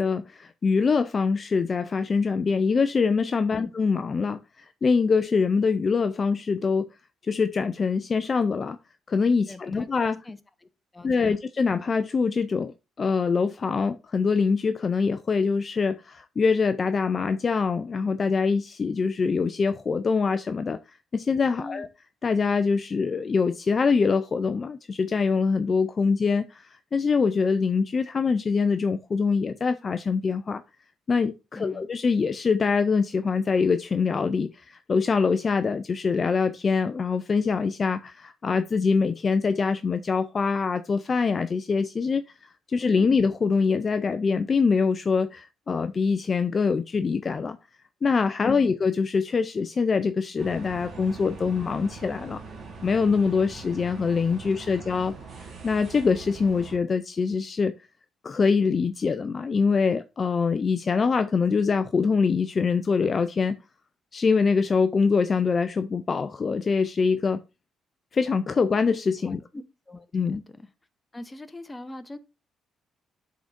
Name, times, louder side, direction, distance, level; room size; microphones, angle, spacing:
voice 1, 0.0-6.9 7.3-8.8 9.1-10.2 11.0-21.9 22.2-30.6 31.1-42.2 42.7-47.6 48.0-52.4 52.8-55.1 55.6-57.7 58.2-63.6 64.1-67.4 68.1-69.4 70.1-70.4, left 5 dB, 40° left, 0.3 m, -24 dB
voice 2, 9.5-11.4 21.5-21.9 31.5-31.9 42.9-43.1 48.4-48.8 69.3-70.7 71.1-72.2, left 2 dB, 15° left, 0.7 m, -43 dB
sound 1, 50.4-56.8, right 4 dB, 55° right, 1.4 m, -42 dB
11.0 x 3.8 x 2.6 m
cardioid pair, 90°, 0 cm